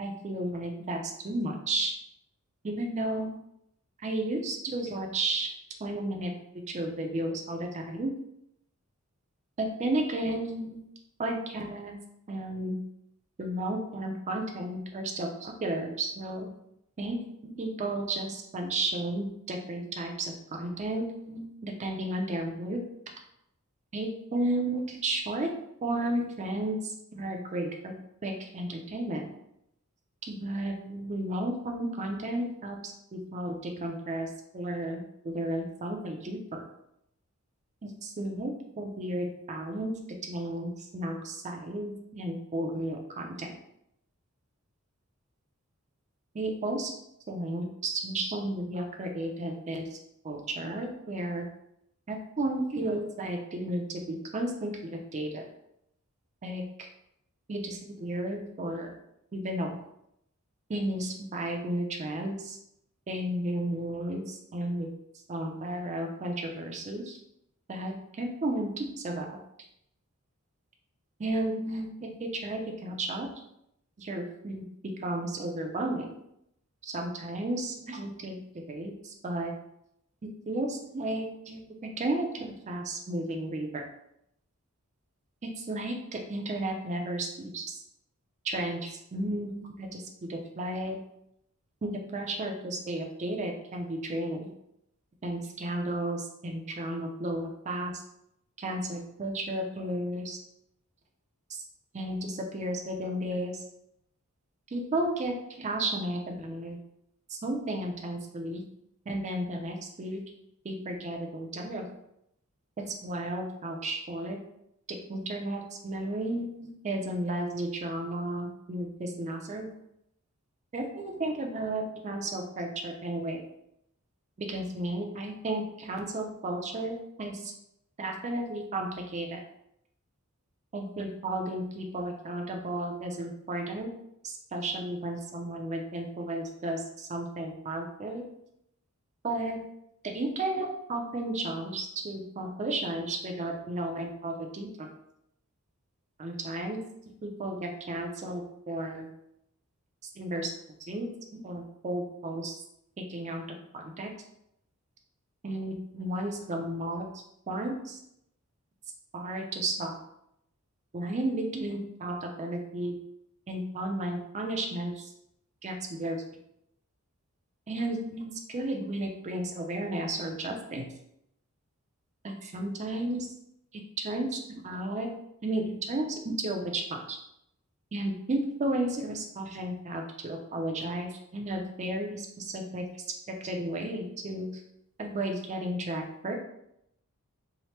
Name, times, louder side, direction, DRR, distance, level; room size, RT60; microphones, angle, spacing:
voice 1, 0.0-2.0 2.6-3.3 4.0-5.5 5.8-6.3 6.7-8.1 9.6-10.8 11.2-11.9 12.3-12.8 13.4-16.5 17.0-17.2 17.4-22.8 23.9-25.5 25.8-27.9 28.2-29.2 30.2-36.6 37.8-39.9 40.2-43.5 46.3-46.9 47.3-50.0 50.2-51.4 52.1-54.8 55.1-55.5 56.4-56.9 57.5-58.9 59.3-59.8 60.7-62.6 63.1-64.9 65.3-67.2 67.7-69.4 71.2-73.3 74.0-74.6 75.0-76.1 76.8-79.5 80.5-83.8 85.6-87.8 88.4-90.0 90.3-91.0 91.8-94.5 95.2-97.9 98.6-100.4 101.5-101.6 101.9-103.6 104.7-106.8 107.3-108.6 109.1-110.2 110.6-111.8 112.9-114.4 115.1-119.7 120.7-123.4 124.4-127.5 128.0-129.4 130.7-133.9 134.2-138.2 139.2-139.6 140.1-144.7 146.2-146.8 147.2-149.1 150.2-150.5 150.8-152.6 153.1-153.4 153.7-154.1 155.4-158.0 159.1-159.9 160.9-162.9 163.5-165.1 165.6-166.2 167.7-170.9 172.2-173.3 173.7-175.1 175.4-177.2 177.9-182.8 183.4-184.6 185.0-186.3, right 1 dB, 30° right, 2 dB, 0.4 m, -33 dB
2.8 x 2.0 x 3.1 m, 0.78 s
head